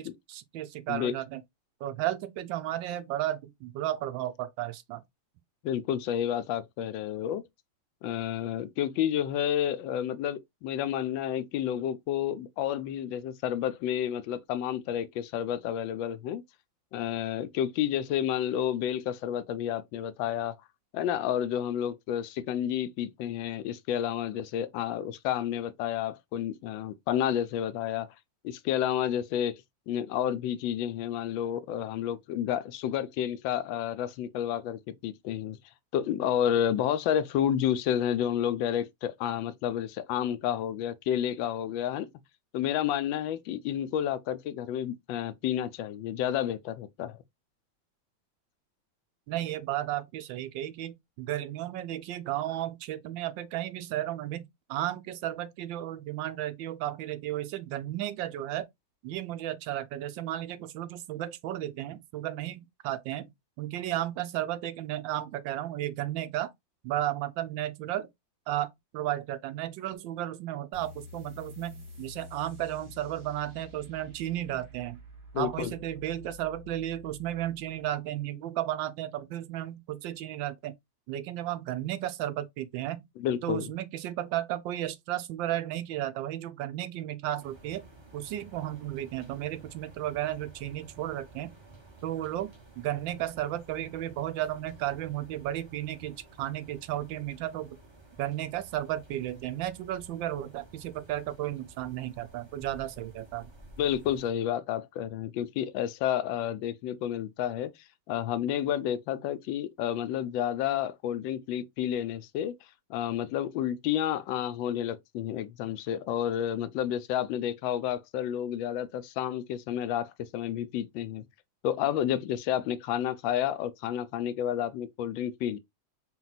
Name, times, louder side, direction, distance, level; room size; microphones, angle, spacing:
voice 1, 0.0-1.4 1.8-5.0 49.3-58.6 59.0-63.3 63.6-66.5 66.8-68.1 68.5-75.0 75.4-80.7 81.1-83.0 83.4-87.8 88.1-91.5 92.0-92.5 92.8-97.7 98.2-103.5, right 13 dB, 80° right, 1.3 m, -34 dB
voice 2, 5.6-7.4 8.0-16.4 16.9-20.6 20.9-28.1 28.4-35.6 35.9-42.1 42.5-47.2 75.3-75.7 83.2-83.7 103.8-107.7 108.1-112.6 112.9-121.2 121.6-125.6, left 10 dB, 85° left, 1.3 m, -30 dB
sound 1, 70.7-77.8, left 3 dB, 60° right, 2.2 m, -49 dB
sound 2, 87.4-104.3, right 2 dB, 20° right, 0.9 m, -53 dB
4.3 x 2.2 x 4.0 m
omnidirectional pair, 2.1 m